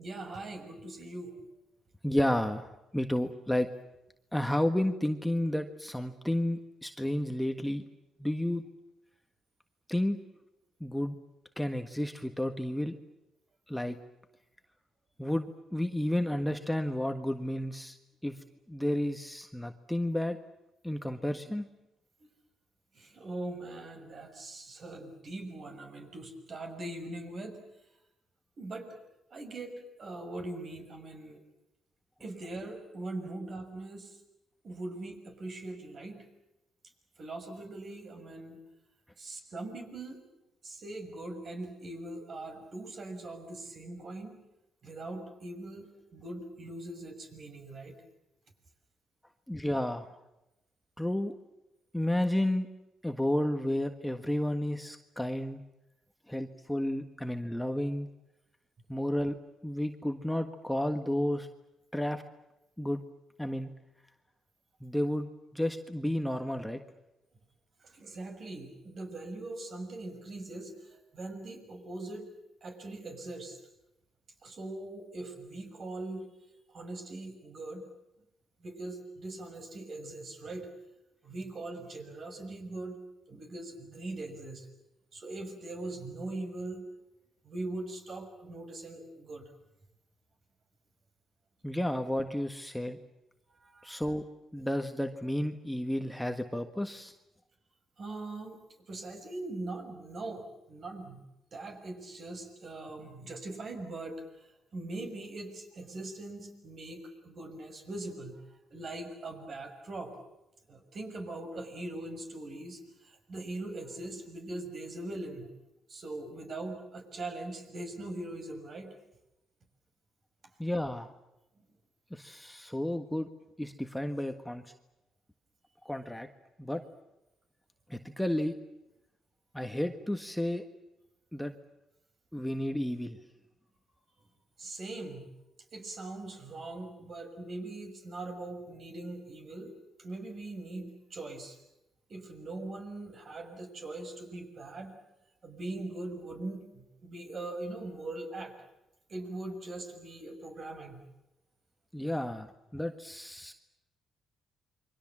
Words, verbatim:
Yeah, hi, good to see you. Yeah, me too. Like, I have been thinking that something strange lately. Do you think good can exist without evil? Like, would we even understand what good means if there is nothing bad in comparison? Oh man, that's a deep one. I mean, to start the evening with. But I get uh, what you mean. I mean, if there were no darkness, would we appreciate light? Philosophically, I mean, some people say good and evil are two sides of the same coin. Without evil, good loses its meaning, right? Yeah, true. Imagine a world where everyone is kind, helpful, I mean, loving, moral. We could not call those draft good. I mean, they would just be normal, right? Exactly. The value of something increases when the opposite actually exists. So, if we call honesty good because dishonesty exists, right? We call generosity good because greed exists. So, if there was no evil, we would stop noticing good. Yeah, what you said. So, does that mean evil has a purpose? Um, precisely, not no, not that it's just um, justified, but maybe its existence make goodness visible, like a backdrop. Uh, think about a hero in stories. The hero exists because there's a villain. So without a challenge, there's no heroism, right? Yeah, so good is defined by a con- contract, but ethically, I hate to say that we need evil. Same. It sounds wrong, but maybe it's not about needing evil. Maybe we need choice. If no one had the choice to be bad, uh, being good wouldn't be a you know moral act. It would just be a programming. Yeah, that's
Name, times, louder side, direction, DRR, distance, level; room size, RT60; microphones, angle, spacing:
voice 1, 0.0-1.4 22.9-27.6 28.6-29.0 29.3-31.4 32.2-34.2 34.6-36.3 37.2-38.6 39.2-40.2 40.6-44.4 44.8-47.9 67.8-72.3 72.6-73.6 74.4-76.3 76.7-77.8 78.6-80.7 81.2-83.0 83.3-84.7 85.1-86.8 87.4-89.5 93.6-94.0 98.0-98.6 98.9-101.2 101.5-104.2 104.7-108.4 108.7-110.1 110.7-115.5 115.9-118.9 134.6-135.3 135.7-139.7 140.0-141.6 142.1-144.9 145.4-148.5 149.1-151.0, right 2 dB, 50° right, 5 dB, 6.4 m, -41 dB
voice 2, 2.0-2.7 2.9-3.7 4.3-7.8 8.2-8.6 9.9-10.2 10.8-11.2 11.6-13.0 13.7-14.0 15.2-17.9 18.2-18.3 18.7-20.4 20.8-21.7 49.5-50.1 51.0-51.3 51.9-52.7 53.0-55.6 56.3-58.1 58.9-59.4 59.6-61.5 61.9-62.2 62.8-63.0 63.4-63.7 64.8-66.8 91.6-93.0 93.8-94.2 94.5-97.1 120.6-121.1 122.1-123.3 123.6-124.6 125.8-126.3 126.6-126.8 127.9-128.5 129.5-130.6 131.3-131.5 132.3-133.2 151.9-153.5, left 1 dB, 5° left, 6 dB, 1.5 m, -31 dB
29.0 x 23.5 x 7.5 m, 0.91 s
cardioid pair, 90°, 0 cm